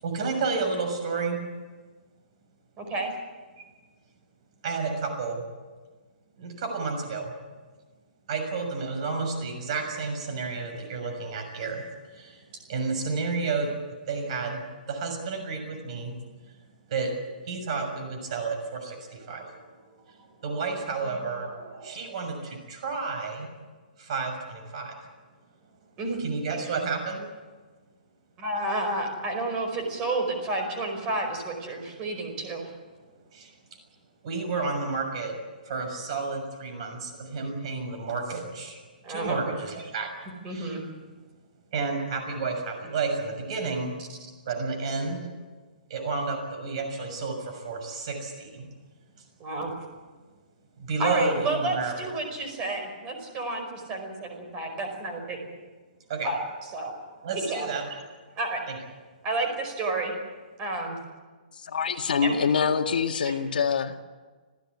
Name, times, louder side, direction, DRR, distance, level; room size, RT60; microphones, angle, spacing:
voice 1, 0.0-1.4 3.6-3.7 4.6-5.4 6.4-7.3 8.3-11.8 12.1-12.4 12.7-13.7 14.1-14.6 14.9-16.2 16.9-17.1 17.5-19.6 20.2-23.5 24.0-24.9 26.2-27.2 33.3-33.5 34.2-35.4 35.6-38.8 39.1-40.1 40.5-40.7 41.7-43.9 44.4-45.2 45.9-48.7 50.8-51.9 56.1-56.3 57.2-57.8 58.7-58.8, right 4 dB, 40° right, 5 dB, 6.5 m, -31 dB
voice 2, 2.8-3.1 26.0-26.2 28.4-32.7 39.0-39.4 40.4-40.8 49.4-49.7 51.0-55.4 56.2-56.9 57.3-57.7 58.4-58.6 59.2-60.1 60.6-61.0 62.2-62.4 63.2-63.3, right 2 dB, 20° right, 3 dB, 5.1 m, -30 dB
voice 3, 61.6-64.0, left 6 dB, 70° left, 5 dB, 1.9 m, -25 dB
27.5 x 15.0 x 9.8 m, 1.4 s
hypercardioid pair, 170°, 5 cm